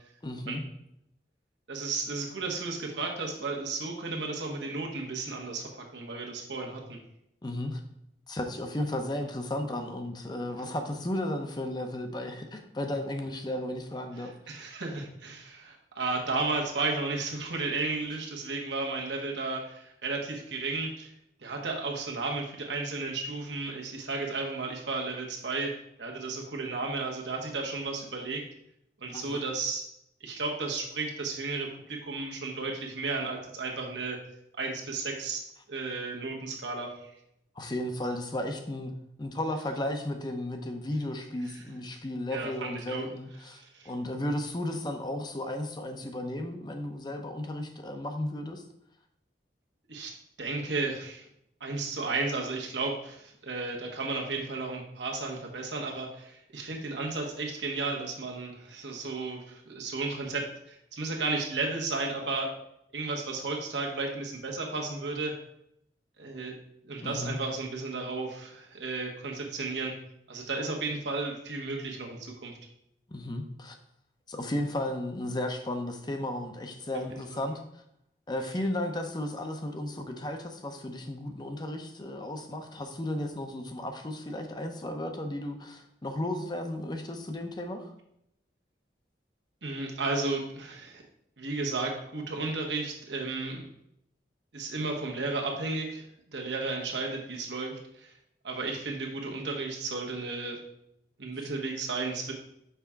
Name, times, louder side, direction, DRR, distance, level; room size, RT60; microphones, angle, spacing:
voice 1, 0.2-0.6 7.4-7.8 8.3-14.6 29.1-29.4 37.6-38.9 39.2-48.6 67.0-67.4 73.1-73.8 74.3-77.8 78.3-87.9, left 1 dB, 25° left, 5 dB, 0.6 m, -34 dB
voice 2, 1.7-7.0 14.5-21.1 21.4-25.7 26.0-28.4 29.0-29.8 30.2-34.2 34.5-35.4 35.7-36.9 41.5-41.6 42.3-43.0 43.5-43.9 49.9-50.1 50.4-51.2 51.6-62.5 62.9-65.3 66.2-66.6 66.9-69.9 70.3-72.6 77.3-77.4 89.6-91.0 91.4-93.6 94.5-96.0 96.3-98.1 98.4-100.6 101.2-102.3, right 3 dB, 85° right, 1 dB, 1.3 m, -33 dB
5.8 x 3.6 x 5.7 m, 0.77 s
head